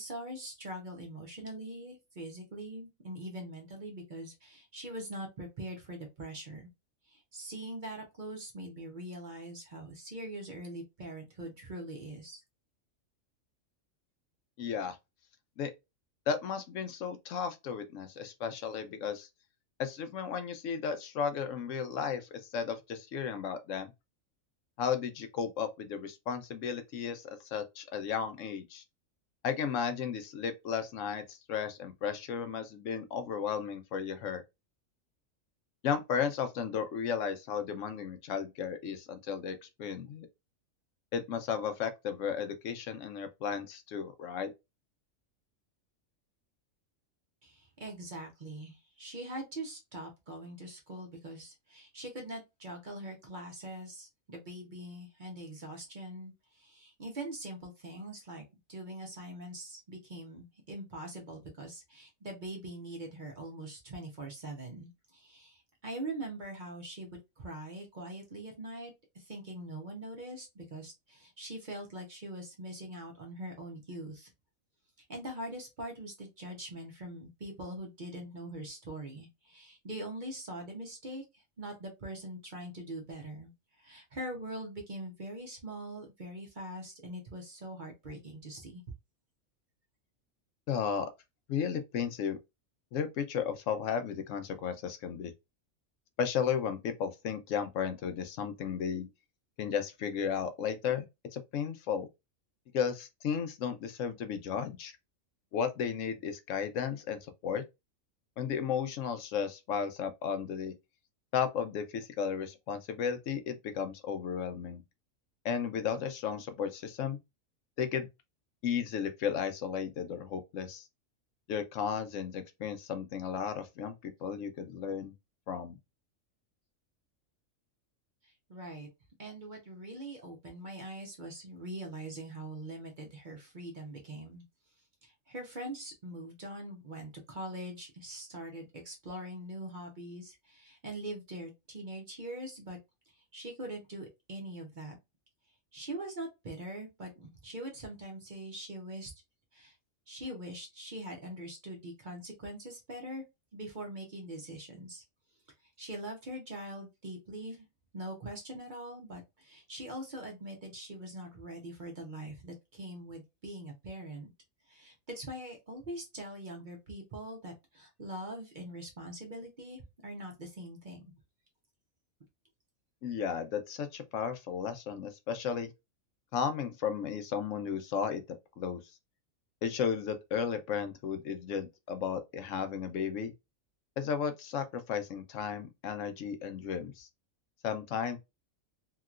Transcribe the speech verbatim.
saw her struggle emotionally, physically, and even mentally because she was not prepared for the pressure. Seeing that up close made me realize how serious early parenthood truly is. Yeah, they, that must have been so tough to witness, especially because it's different when you see that struggle in real life instead of just hearing about them. How did you cope up with the responsibilities at such a young age? I can imagine the sleepless nights, stress, and pressure must have been overwhelming for you her. Young parents often don't realize how demanding the childcare is until they experience it. It must have affected their education and their plans too, right? Exactly. She had to stop going to school because she could not juggle her classes, the baby, and the exhaustion. Even simple things like doing assignments became impossible because the baby needed her almost twenty-four seven. I remember how she would cry quietly at night, thinking no one noticed because she felt like she was missing out on her own youth. And the hardest part was the judgment from people who didn't know her story. They only saw the mistake, not the person trying to do better. Her world became very small, very fast, and it was so heartbreaking to see. Uh, really paints a clear picture of how heavy the consequences can be, especially when people think young parenthood is something they can just figure out later. It's a painful because teens don't deserve to be judged. What they need is guidance and support. When the emotional stress piles up on the top of the physical responsibility, it becomes overwhelming. And without a strong support system, they could easily feel isolated or hopeless. Your cousins experience something a lot of young people you could learn from. Right. And what really opened my eyes was realizing how limited her freedom became. Her friends moved on, went to college, started exploring new hobbies, and lived their teenage years, but she couldn't do any of that. She was not bitter, but she would sometimes say she wished she wished she had understood the consequences better before making decisions. She loved her child deeply, no question at all, but she also admitted she was not ready for the life that came with being a parent. That's why I always tell younger people that love and responsibility are not the same thing. Yeah, that's such a powerful lesson, especially coming from a someone who saw it up close. It shows that early parenthood is just about having a baby. It's about sacrificing time, energy, and dreams. Sometimes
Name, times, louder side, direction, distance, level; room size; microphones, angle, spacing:
voice 1, 0.0-6.7 7.1-12.4 47.4-74.3 75.1-88.8 128.2-128.9 129.2-134.4 135.0-142.8 143.3-145.0 145.7-149.1 149.5-149.8 150.1-153.2 153.5-155.0 155.8-157.7 157.9-164.3 164.7-171.0, right 1 dB, 45° right, 0.9 m, -43 dB
voice 2, 14.6-15.0 15.6-15.7 16.3-19.3 19.8-23.9 24.8-28.8 29.4-34.4 35.8-40.3 41.1-44.5 90.7-91.1 91.5-92.4 92.9-95.3 96.2-99.1 99.6-101.1 101.3-102.1 102.7-105.0 105.5-107.6 108.4-110.7 111.3-114.8 115.4-117.2 117.8-118.1 118.6-120.9 121.5-125.1 125.5-125.8 173.0-175.7 176.3-178.2 178.6-178.8 179.6-183.3 184.0-187.1 187.6-188.2, left 7 dB, 75° left, 0.9 m, -34 dB
2.9 x 2.9 x 2.3 m
omnidirectional pair, 1.4 m